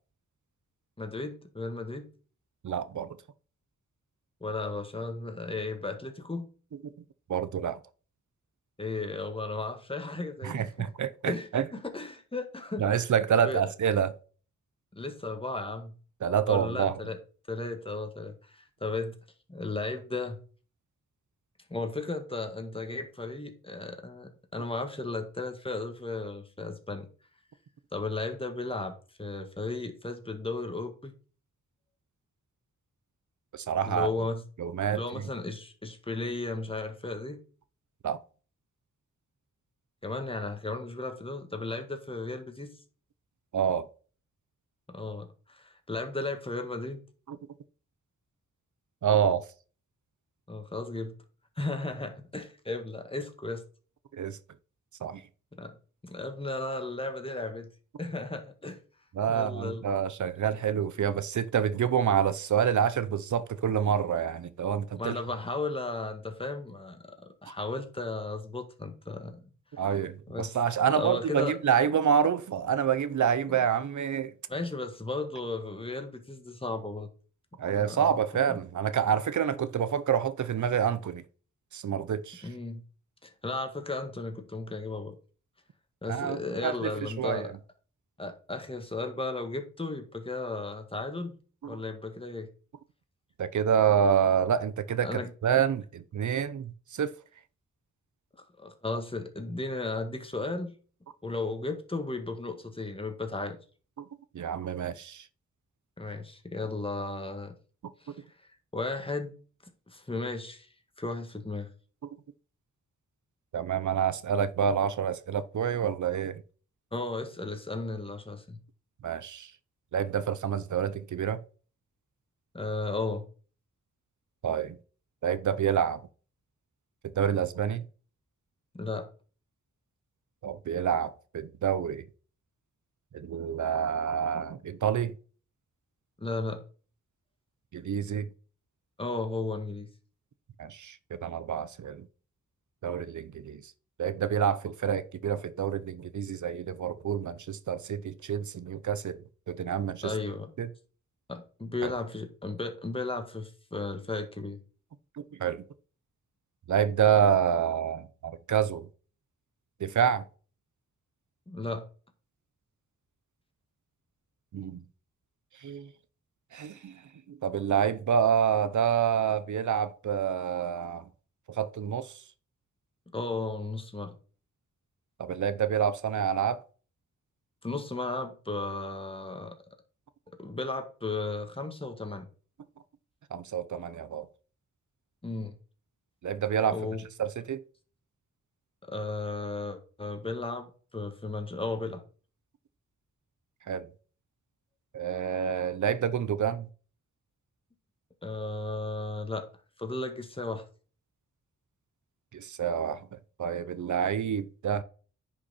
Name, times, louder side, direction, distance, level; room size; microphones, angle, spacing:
voice 1, 1.0-2.1 4.4-6.5 8.8-10.7 11.2-13.0 13.4-13.6 14.9-16.0 16.5-17.2 17.5-19.2 19.5-20.4 21.7-27.1 27.9-31.1 33.8-34.4 34.9-37.4 40.0-42.7 44.9-47.0 50.5-51.1 51.6-53.6 55.5-55.8 56.0-57.7 58.0-58.8 59.3-59.8 65.0-69.4 70.3-70.5 70.9-71.6 73.5-73.6 74.5-77.1 77.7-78.0 78.5-78.6 82.4-82.8 83.2-85.2 86.0-87.5 88.2-91.4 91.7-92.5 95.0-95.3 98.6-100.8 101.2-103.6 106.0-107.6 108.0-108.1 108.7-109.4 109.9-110.7 111.0-111.7 116.9-118.6 122.5-123.3 128.7-129.1 136.2-136.6 139.0-139.9 150.0-150.5 151.3-154.6 161.5-161.9 173.1-174.2 177.6-179.6 180.4-182.3 185.2-185.6 186.7-187.1 188.9-192.0 198.2-199.5 199.8-200.6, left 3 dB, 20° left, 1.8 m, -35 dB
voice 2, 2.6-3.2 7.3-7.8 10.4-11.7 12.8-14.1 16.2-16.9 33.5-34.1 34.6-35.0 38.0-38.2 43.5-43.9 47.3-47.4 49.0-49.4 54.1-54.4 55.0-55.2 59.2-65.2 69.7-74.3 77.6-81.2 81.7-82.5 86.1-87.5 91.6-91.8 93.4-97.1 104.0-104.1 104.3-105.3 108.1-108.2 113.5-116.4 119.0-119.5 119.9-121.4 124.4-124.8 125.2-126.0 127.2-127.8 130.4-132.1 133.1-135.1 137.7-138.3 140.6-142.1 142.8-143.7 144.0-149.2 149.5-150.1 150.6-150.7 151.8-151.9 155.2-155.6 156.7-158.9 159.8-160.2 164.5-164.8 165.6-165.9 166.5-167.0 167.3-171.1 171.5-172.1 175.2-176.6 183.3-184.3 186.2-186.9 187.2-187.6 193.7-193.9 194.9-196.7 202.3-203.1 203.4-204.8, right 8 dB, 80° right, 0.7 m, -28 dB
10.0 x 5.8 x 4.1 m
wide cardioid pair, 100°, 29 cm